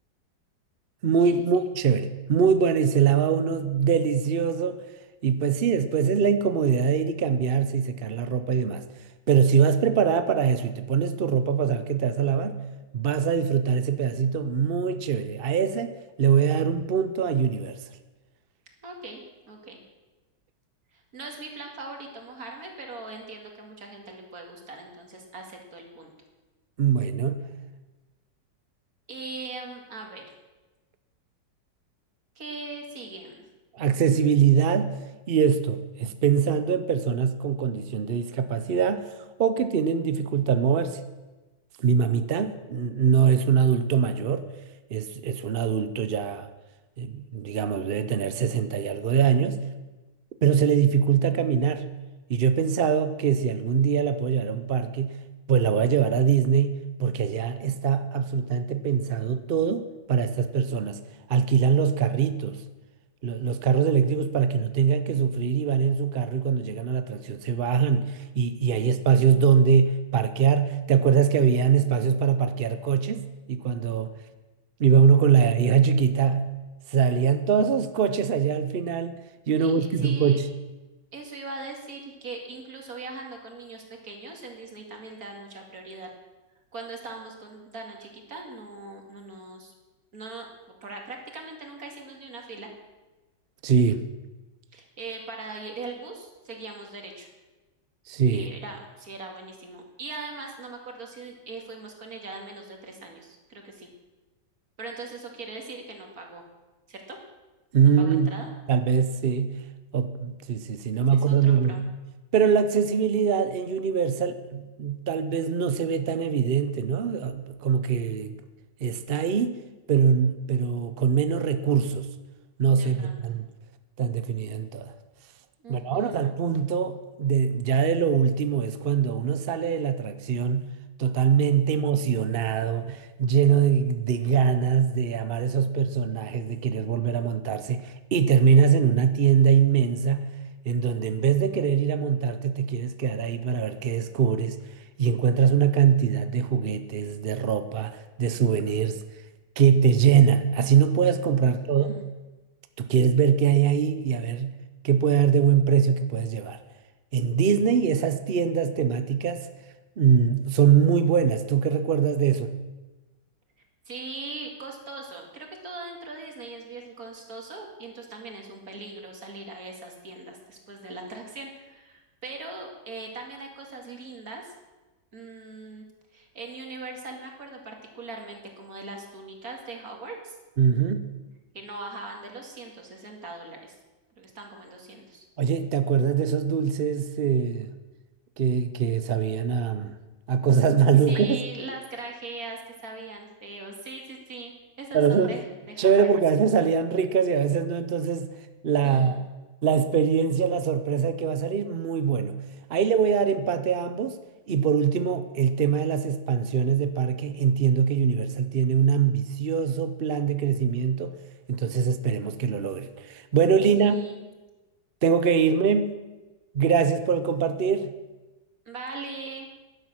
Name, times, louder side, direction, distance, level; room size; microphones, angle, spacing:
voice 1, 1.0-4.8 5.2-8.8 9.3-12.6 12.9-17.8 26.8-27.4 33.7-34.9 35.3-39.1 39.4-41.0 41.8-44.4 44.9-46.5 47.0-49.6 50.4-51.9 52.3-55.1 55.5-61.0 61.3-62.6 63.2-73.2 73.5-74.1 74.8-76.5 76.9-79.2 79.5-80.5 93.6-94.1 98.1-98.5 107.7-108.3 108.7-109.5 109.9-111.8 112.3-118.4 118.8-119.6 119.9-122.1 122.6-123.4 124.0-124.9 125.7-130.7 131.0-140.2 140.7-144.6 145.0-149.0 149.6-151.9 152.8-154.5 154.8-156.6 157.1-159.5 160.0-162.5 180.6-181.1 185.4-187.7 188.4-189.9 190.3-191.4 194.9-195.4 195.8-198.3 198.6-199.2 199.6-202.4 202.7-204.2 204.5-211.1 211.5-214.0 215.0-216.0 216.5-217.9, right 7 dB, 70° right, 0.5 m, -23 dB
voice 2, 18.8-19.2 19.5-19.8 20.9-26.1 29.1-30.2 32.4-33.4 79.6-80.5 81.1-86.1 86.7-89.7 90.1-90.5 90.8-92.7 94.7-97.3 98.3-103.9 104.8-106.4 106.9-107.2 107.8-108.5 110.9-111.8 122.7-123.4 125.6-126.3 151.4-152.0 163.9-174.5 175.1-175.9 176.1-180.4 181.5-183.8 184.2-185.2 191.1-194.5 194.8-195.4 195.7-196.1 198.8-199.2 213.7-214.2 218.7-219.5, right 3 dB, 50° right, 2.6 m, -40 dB
11.0 x 11.0 x 7.4 m
omnidirectional pair, 2.0 m